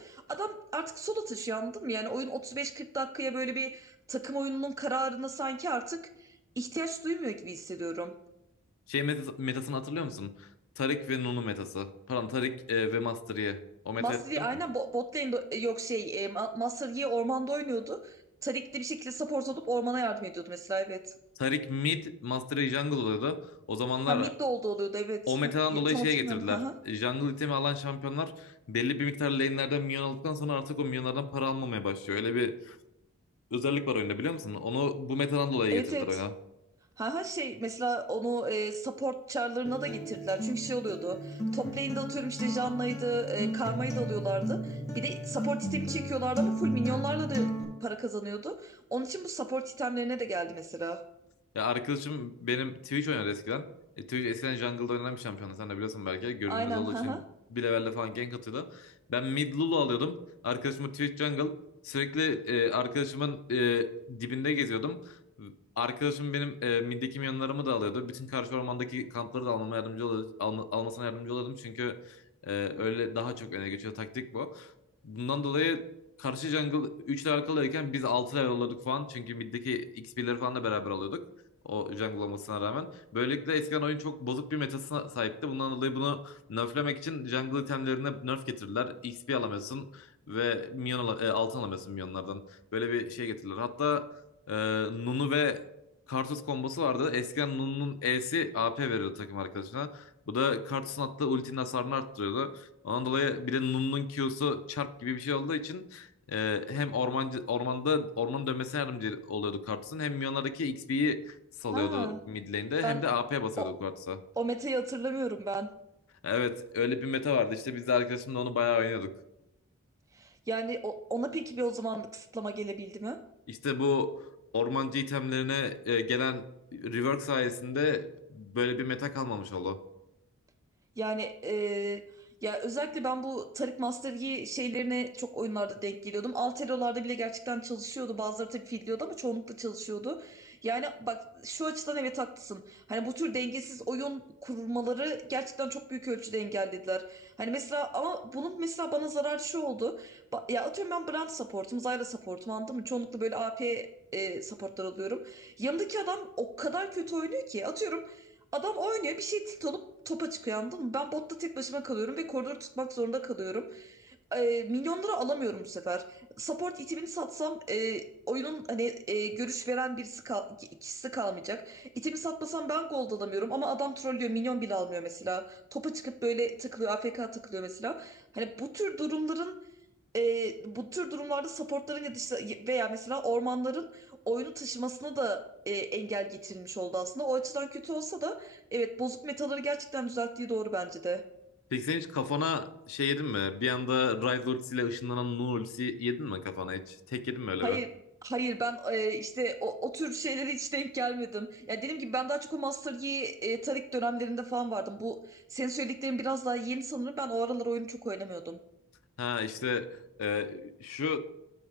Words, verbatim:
Adam artık sol atış ya, anladın mı? Yani oyun otuz beş kırk dakikaya böyle bir takım oyununun kararına sanki artık ihtiyaç duymuyor gibi hissediyorum. Şey metası, metasını hatırlıyor musun? Tarik ve Nunu metası. Pardon, Tarik e, ve Master Yi. O meta Master Yi aynen bot lane'de yok şey e, Master Yi ormanda oynuyordu. Tarik de bir şekilde support olup ormana yardım ediyordu mesela, evet. Tarik mid, Master Yi jungle oluyordu. O zamanlar ha, mid de oldu oluyordu, evet. O metadan dolayı şeye getirdiler. Aha. Jungle itemi alan şampiyonlar belli bir miktar lane'lerden minyon aldıktan sonra artık o minyonlardan para almamaya başlıyor. Öyle bir özellik var oyunda, biliyor musun? Onu bu metadan dolayı evet, getirdiler evet. oyuna. Ha ha şey mesela onu e, support çarlarına da getirdiler. Çünkü şey oluyordu. Top lane'de atıyorum işte Janna'ydı, e, Karma'yı da alıyorlardı. Bir de support itemi çekiyorlardı ama full minyonlarla da para kazanıyordu. Onun için bu support itemlerine de geldi mesela. Ya arkadaşım benim Twitch oynadı eskiden. E, Twitch eskiden jungle'da oynanan bir şampiyondu. Sen de biliyorsun belki. Görünmez olduğu için bir levelde falan gank atıyordu. Ben mid Lulu alıyordum. Arkadaşımı Twitch jungle. Sürekli e, arkadaşımın e, dibinde geziyordum. Arkadaşım benim e, middeki minyonlarımı da alıyordu. Bütün karşı ormandaki kampları da almama yardımcı oluyordu. Alma, almasına yardımcı oluyordum çünkü e, öyle daha çok öne geçiyor, taktik bu. Bundan dolayı karşı jungle üç level'dayken biz altı level oluyorduk falan. Çünkü middeki X P'leri falan da beraber alıyorduk. O jungle olmasına rağmen. Böylelikle eskiden oyun çok bozuk bir metasına sahipti. Bundan dolayı bunu nerflemek için jungle itemlerine nerf getirdiler. X P alamıyorsun ve minyon al e, altın alamıyorsun minyonlardan. Böyle bir şey getirdiler. Hatta e, Nunu ve Karthus kombosu vardı. Eskiden Nunu'nun E'si A P veriyordu takım arkadaşına. Bu da Karthus'un attığı ultinin hasarını arttırıyordu. Ondan dolayı bir de Nunu'nun Q'su çarp gibi bir şey olduğu için e, hem ormancı, ormanda ormanın dönmesine yardımcı oluyordu Karthus'un, hem minyonlardaki X P'yi salıyordu ha, mid lane'de, hem de A P basıyordu Karthus'a. O metayı hatırlamıyorum ben. Evet, öyle bir meta vardı işte, biz de arkadaşımla onu bayağı oynuyorduk. Yani ona peki bir o zaman kısıtlama gelebildi mi? İşte bu ormancı itemlerine e, gelen rework sayesinde böyle bir meta kalmamış oldu. Yani e, ya özellikle ben bu Tarik Master Yi şeylerine çok oyunlarda denk geliyordum. Altero'larda bile gerçekten çalışıyordu. Bazıları tabii feedliyordu ama çoğunlukla çalışıyordu. Yani bak şu açıdan evet haklısın. Hani bu tür dengesiz oyun kurmaları gerçekten çok büyük ölçüde engellediler. Hani mesela ama bunun mesela bana zararı şu oldu. Ba- Ya atıyorum ben Brand supportum, Zyra supportum, anladın mı? Çoğunlukla böyle A P e, supportlar alıyorum. Yanımdaki adam o kadar kötü oynuyor ki, atıyorum adam oynuyor bir şey tilt olup topa çıkıyor, anladın mı? Ben botta tek başıma kalıyorum ve koridoru tutmak zorunda kalıyorum. E, milyonları alamıyorum bu sefer. Support itemini satsam e, oyunun hani e, görüş veren birisi kal kişisi kalmayacak. İtemi satmasam ben gold alamıyorum ama adam trollüyor, minyon bile almıyor mesela. Topa çıkıp böyle tıklıyor, A F K tıklıyor mesela. Hani bu tür durumların e, bu tür durumlarda supportların ya da veya mesela ormanların oyunu taşımasına da e, engel getirilmiş oldu aslında. O açıdan kötü olsa da evet, bozuk metaları gerçekten düzelttiği doğru bence de. Peki sen hiç kafana şey yedin mi? Bir anda Ryze ultisiyle ışınlanan Nunu ultisi yedin mi kafana hiç? Tek yedin mi öyle? Hayır. Ben? Hayır ben e, işte o, o tür şeylere hiç denk gelmedim. Ya dediğim gibi ben daha çok o Master Yi e, Tarik dönemlerinde falan vardım. Bu senin söylediklerin biraz daha yeni sanırım. Ben o aralar oyunu çok oynamıyordum. Ha işte e, şu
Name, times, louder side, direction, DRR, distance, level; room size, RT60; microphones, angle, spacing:
voice 1, 0.0-8.1 14.0-21.0 24.1-26.7 35.7-36.1 37.0-47.5 47.8-51.0 56.5-57.2 111.7-112.2 112.8-113.0 113.6-113.7 114.4-115.7 120.2-123.2 131.0-132.0 132.4-153.9 154.1-159.8 160.1-179.5 180.1-191.2 197.6-197.9 198.2-208.6, right 2 dB, 15° right, 8 dB, 0.3 m, -34 dB
voice 2, 8.9-10.5 10.8-13.6 13.8-14.4 21.4-23.4 23.7-24.3 25.3-32.8 33.5-36.3 51.5-53.7 54.0-57.2 57.5-60.2 60.4-61.5 61.8-72.2 72.4-74.7 75.0-75.8 76.2-81.2 81.6-92.4 92.7-94.1 94.5-95.6 96.1-111.3 111.6-114.2 116.2-119.1 123.5-124.1 124.5-129.8 191.7-197.8 209.2-209.9 210.2-211.2, left 5 dB, 75° left, 12 dB, 0.5 m, -31 dB
Acoustic guitar, 39.7-47.6, equal, 15° left, 0.9 m, -34 dB
8.8 x 4.0 x 4.9 m, 0.88 s
head